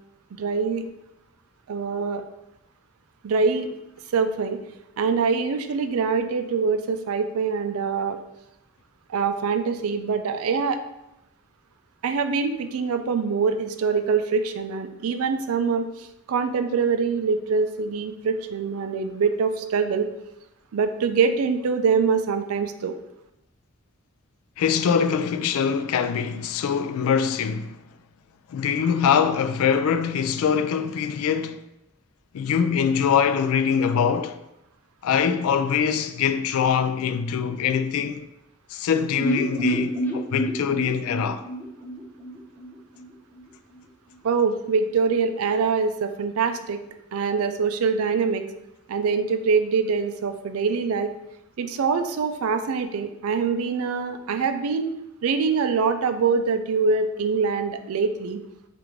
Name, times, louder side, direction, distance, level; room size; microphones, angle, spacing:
voice 1, 0.4-0.8 1.7-2.2 3.2-3.7 4.1-4.6 5.0-8.2 9.1-10.8 12.0-20.1 20.7-22.9 44.2-46.8 47.1-48.5 48.9-51.1 51.6-54.9 55.2-58.4, right 5 dB, 70° right, 0.4 m, -24 dB
voice 2, 24.6-27.8 28.5-31.6 32.3-34.4 35.0-38.3 38.7-41.4, left 7 dB, 70° left, 0.3 m, -23 dB
sound 1, 39.2-43.0 43.3-43.4 43.7-43.8, right 1 dB, 10° left, 0.6 m, -29 dB
5.0 x 2.5 x 3.0 m
head